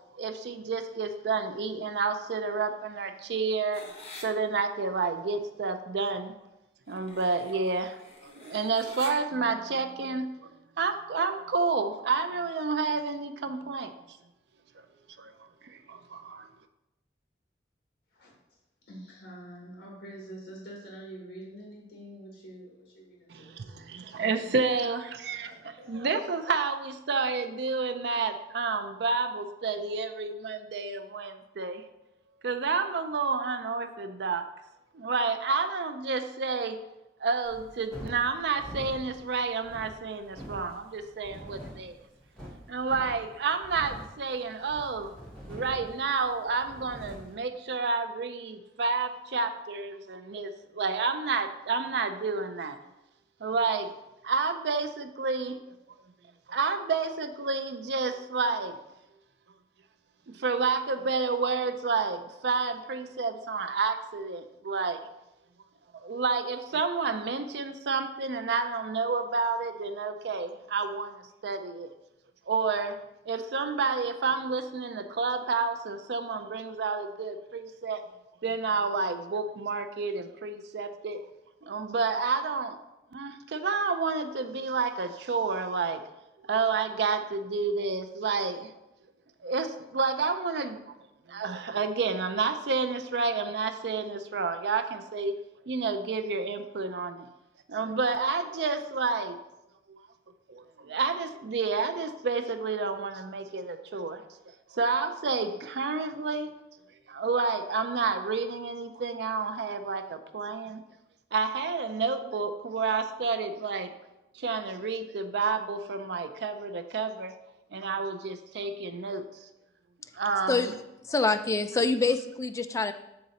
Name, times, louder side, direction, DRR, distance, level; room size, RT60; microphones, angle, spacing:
voice 1, 0.1-3.8 4.2-6.3 6.9-10.5 10.8-13.9 15.2-15.3 15.6-16.5 23.3-25.5 25.9-31.8 32.4-34.5 34.9-36.8 37.2-41.9 42.7-45.1 45.5-52.8 53.4-53.9 54.2-55.6 56.5-58.8 60.3-65.0 65.9-71.9 72.5-73.0 73.3-78.0 78.4-81.2 81.6-82.8 83.1-86.0 86.5-88.7 89.4-90.9 91.3-95.3 95.7-97.3 97.7-99.4 99.9-100.0 100.5-104.2 104.7-106.5 107.1-110.8 111.3-113.9 114.3-117.3 117.7-119.2 120.1-120.8, right 4 dB, 70° right, 9 dB, 0.5 m, -30 dB
sound 1, 3.7-4.3 6.9-9.1, left 2 dB, 35° left, 1.0 m, -47 dB
voice 2, 18.1-23.7 25.4-26.2, right 1 dB, 70° left, -2 dB, 1.4 m, -46 dB
sound 2, 37.4-47.4, equal, ahead, 2.4 m, -46 dB
voice 3, 121.1-122.9, left 3 dB, 20° left, 9 dB, 0.3 m, -26 dB
7.7 x 3.9 x 4.1 m, 0.91 s
head